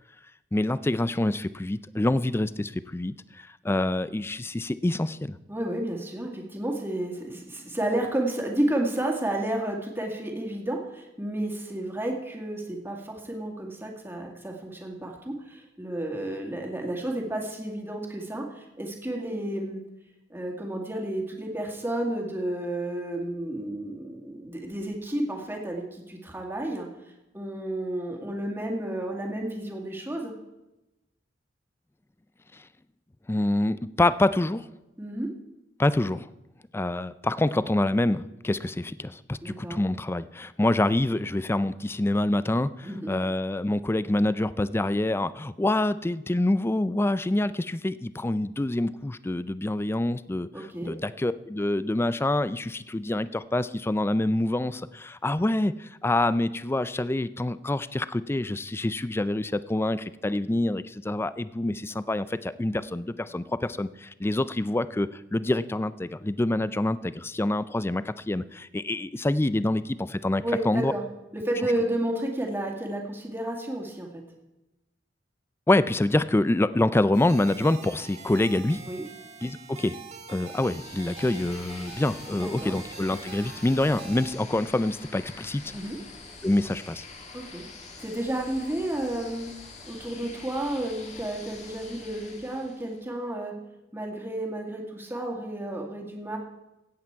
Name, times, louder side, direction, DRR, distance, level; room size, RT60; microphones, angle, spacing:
voice 1, 0.5-5.4 32.5-32.6 33.3-34.7 35.8-36.3 36.7-70.9 75.7-78.8 79.4-80.0 80.3-85.7 86.4-87.0, left 1 dB, 15° left, 15 dB, 0.4 m, -26 dB
voice 2, 5.5-19.8 20.3-26.9 27.3-30.3 35.0-35.3 39.4-39.8 42.8-43.1 50.5-50.9 70.4-71.0 71.3-74.2 78.9-79.0 82.4-82.7 85.7-86.0 87.3-87.6 88.0-89.5 89.9-93.5 93.9-96.4, right 1 dB, 10° right, 1 dB, 2.1 m, -31 dB
sound 1, 77.1-84.3, right 5 dB, 40° right, 1.6 m, -44 dB
sound 2, 80.3-93.1, left 3 dB, 40° left, 1.7 m, -46 dB
16.0 x 8.5 x 4.6 m, 0.97 s
head